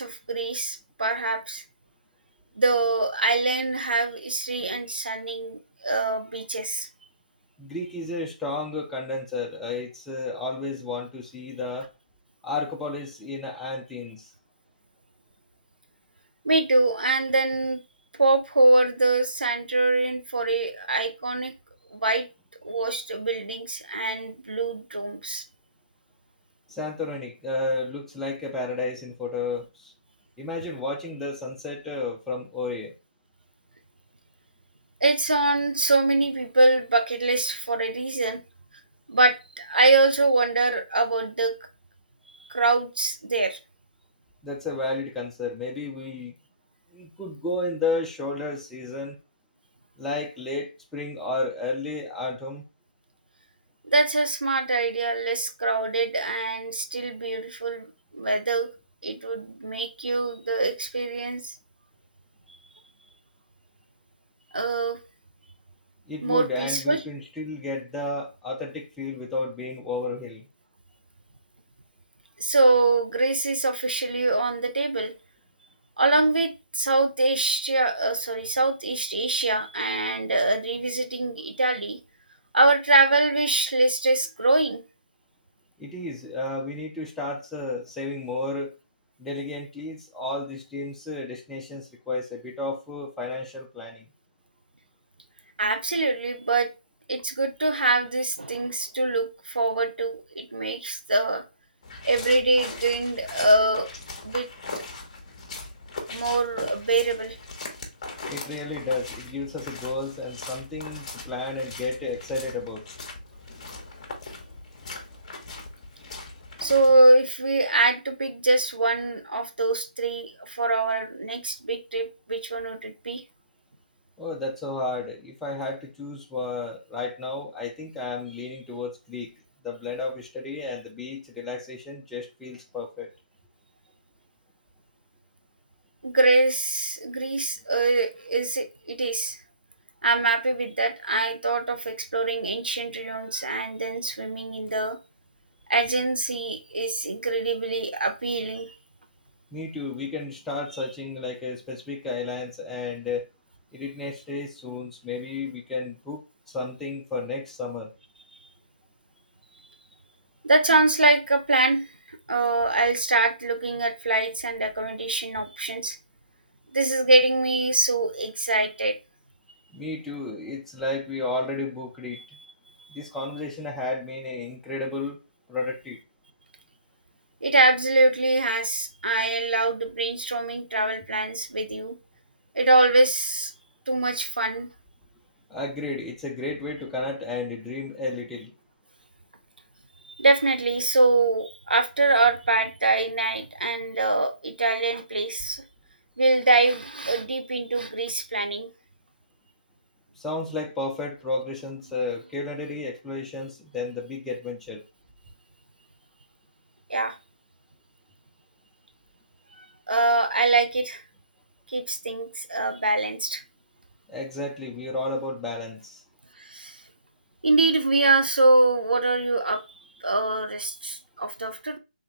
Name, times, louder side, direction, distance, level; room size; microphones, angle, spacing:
voice 1, 0.0-1.6 2.6-6.9 16.4-17.8 18.2-21.5 21.9-22.3 22.6-25.4 35.0-38.4 39.1-41.6 42.5-43.6 53.8-57.9 58.1-58.7 59.0-61.5 64.5-65.0 66.2-67.0 72.4-75.1 76.0-82.0 82.5-84.8 95.6-96.7 97.1-101.4 102.0-103.9 104.2-104.5 106.1-107.4 116.6-123.2 136.0-139.4 140.0-145.0 145.7-148.7 160.4-166.0 166.7-169.0 177.4-182.0 182.5-183.5 183.9-184.7 190.2-195.6 196.2-198.7 206.9-207.2 209.9-211.0 211.7-213.4 216.4-216.8 217.4-219.6 220.0-221.8, right 2 dB, 90° right, 0.8 m, -23 dB
voice 2, 7.6-11.9 12.4-14.3 26.7-29.9 30.4-32.9 44.4-46.4 46.9-49.2 50.0-52.6 66.1-70.5 85.8-88.7 89.2-94.1 108.3-112.8 124.2-129.3 129.6-133.1 149.5-153.3 153.7-156.2 156.5-157.9 169.7-172.4 172.9-175.2 175.5-176.0 185.5-188.5 200.2-204.8 214.1-216.0, left 3 dB, 5° left, 0.6 m, -32 dB
sound 1, 101.8-117.0, left 3 dB, 40° left, 1.1 m, -40 dB
3.6 x 3.4 x 3.0 m
figure-of-eight pair, 155°, 5 cm